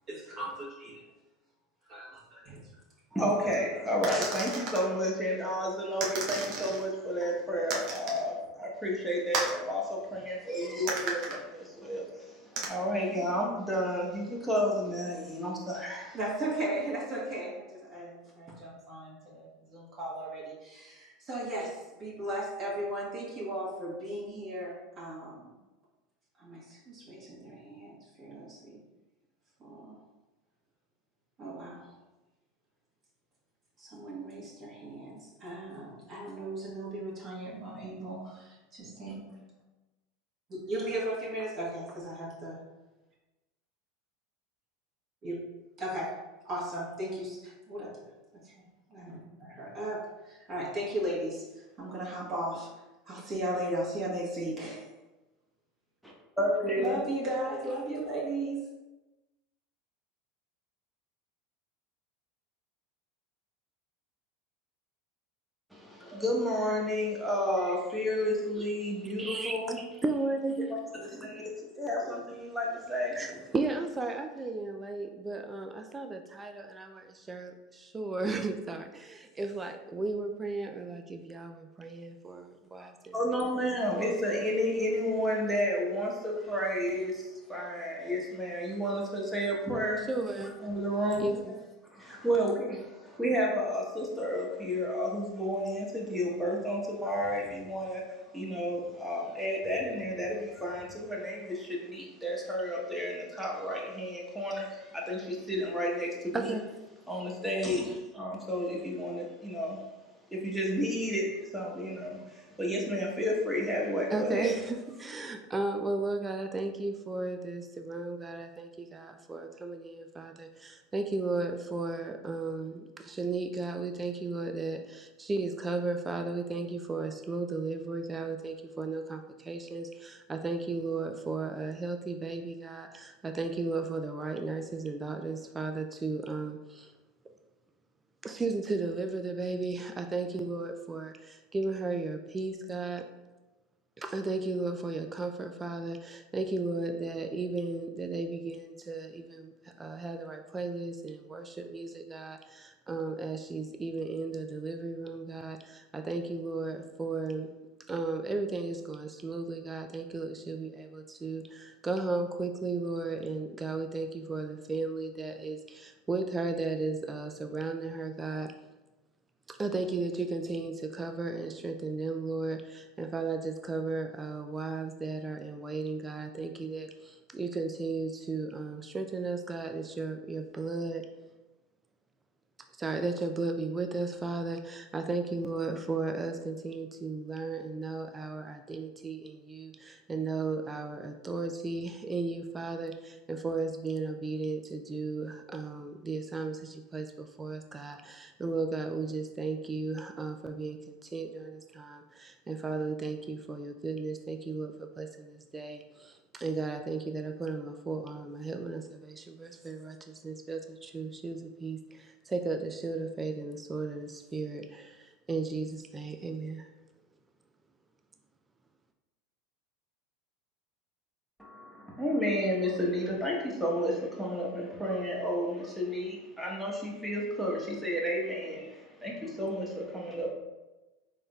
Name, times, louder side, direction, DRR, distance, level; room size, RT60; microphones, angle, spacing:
voice 1, 0.1-0.9 1.9-2.1 2.4-2.6 3.2-3.7 16.1-25.5 26.4-28.8 29.6-30.0 31.4-31.9 33.8-38.3 38.8-39.3 40.5-42.6 45.2-45.4 45.8-46.2 46.4-48.0 48.3-48.6 48.9-52.7 53.0-54.9 56.7-58.7, right 1 dB, 40° right, -6 dB, 1.4 m, -36 dB
voice 2, 3.1-16.2 56.4-57.0 65.7-69.8 70.7-73.4 83.1-90.1 90.6-91.3 91.9-98.0 98.3-106.6 107.1-109.8 110.3-114.5 221.4-230.3, equal, 5° right, -3 dB, 1.0 m, -31 dB
sound 1, 4.0-4.9 6.0-6.8 7.7-8.2 9.3-9.6 10.9-11.4 12.6-12.7, right 3 dB, 60° right, 0.7 m, -33 dB
voice 3, 69.2-69.6 70.0-70.8 73.1-83.1 90.0-90.6 91.2-91.6 106.3-106.7 114.1-136.9 138.2-143.0 144.0-157.5 157.9-168.5 169.5-181.0 182.8-216.7, right 3 dB, 20° right, 5 dB, 0.3 m, -35 dB
4.0 x 3.5 x 2.3 m, 1.1 s
supercardioid pair, 105°, 0 cm